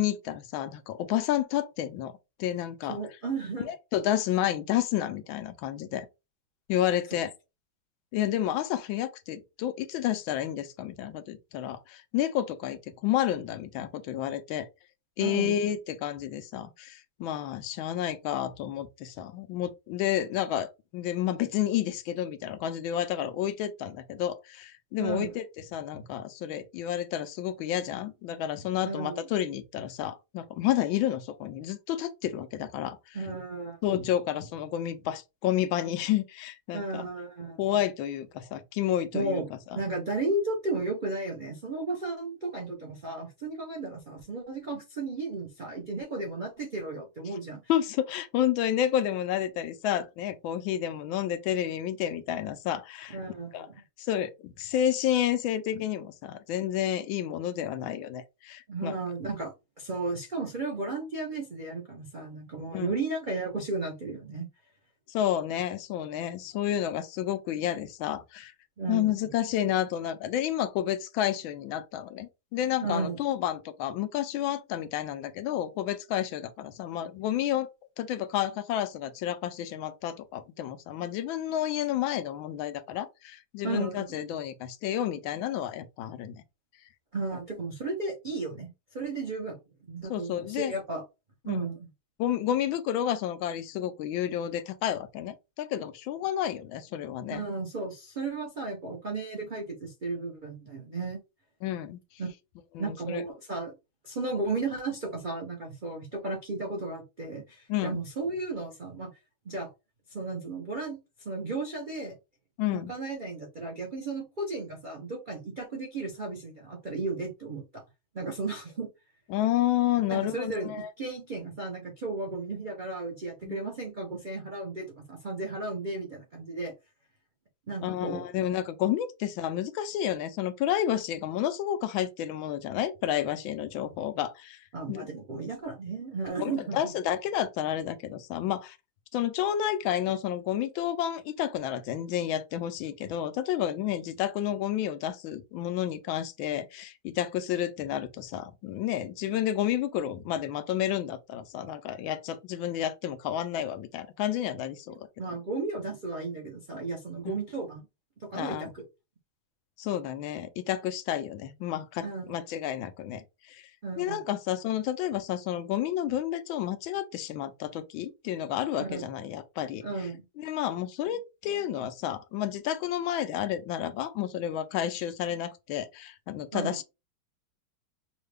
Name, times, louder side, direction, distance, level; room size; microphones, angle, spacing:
voice 1, 0.0-3.0 3.7-6.1 6.7-7.3 8.1-14.7 15.2-25.5 25.7-33.2 33.8-37.0 37.6-39.4 39.7-39.8 47.7-53.2 53.5-53.7 54.0-58.9 62.7-62.9 65.1-68.5 68.9-77.7 78.0-86.4 90.1-90.7 91.5-91.7 92.2-97.4 101.6-102.0 102.8-103.2 107.7-108.0 112.6-112.9 119.3-120.9 123.4-123.6 127.8-135.1 136.4-138.8 139.1-155.1 158.3-158.7 159.8-163.6 164.0-169.8 170.4-176.8, left 11 dB, 80° left, 1.3 m, -30 dB
voice 2, 2.9-3.7 15.2-15.6 25.0-25.3 28.8-29.2 33.1-33.8 36.7-37.6 39.1-39.5 39.7-47.6 53.1-53.5 58.7-64.5 68.8-69.2 72.8-73.2 83.6-84.1 87.1-91.0 91.4-91.9 97.3-101.2 102.2-102.3 102.8-103.7 104.0-109.1 109.4-109.7 110.1-112.2 112.7-117.8 118.1-118.9 120.1-126.7 127.7-128.2 134.7-136.9 155.2-157.8 158.2-158.8 162.0-162.3 163.8-164.3 168.8-169.0 169.8-170.2 176.5-176.8, right 3 dB, 85° right, 0.4 m, -34 dB
5.3 x 2.2 x 3.3 m
omnidirectional pair, 2.2 m